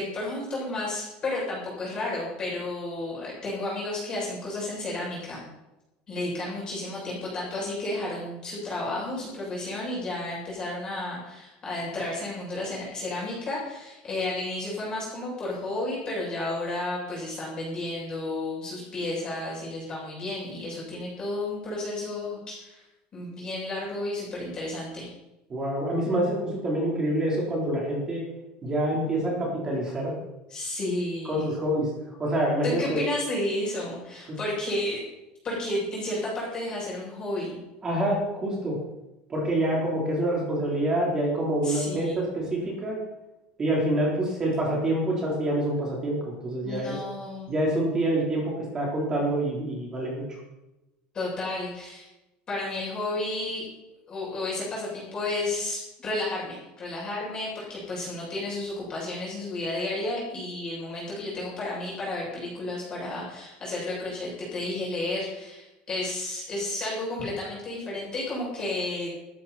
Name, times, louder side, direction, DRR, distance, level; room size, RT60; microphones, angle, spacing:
voice 1, 0.0-5.4 6.1-22.8 23.1-25.1 30.5-31.5 32.6-35.0 35.4-37.6 41.6-42.2 46.6-47.5 51.1-52.1 52.5-53.6 54.1-69.1, left 2 dB, 20° left, -5 dB, 7.6 m, -32 dB
voice 2, 25.5-28.2 28.6-30.2 31.3-31.9 32.2-33.0 34.3-34.4 37.8-38.8 39.3-43.0 43.6-47.0 47.5-50.2, right 1 dB, 20° right, -3 dB, 4.1 m, -26 dB
18.0 x 14.5 x 4.4 m, 0.96 s
cardioid pair, 170°, 4 cm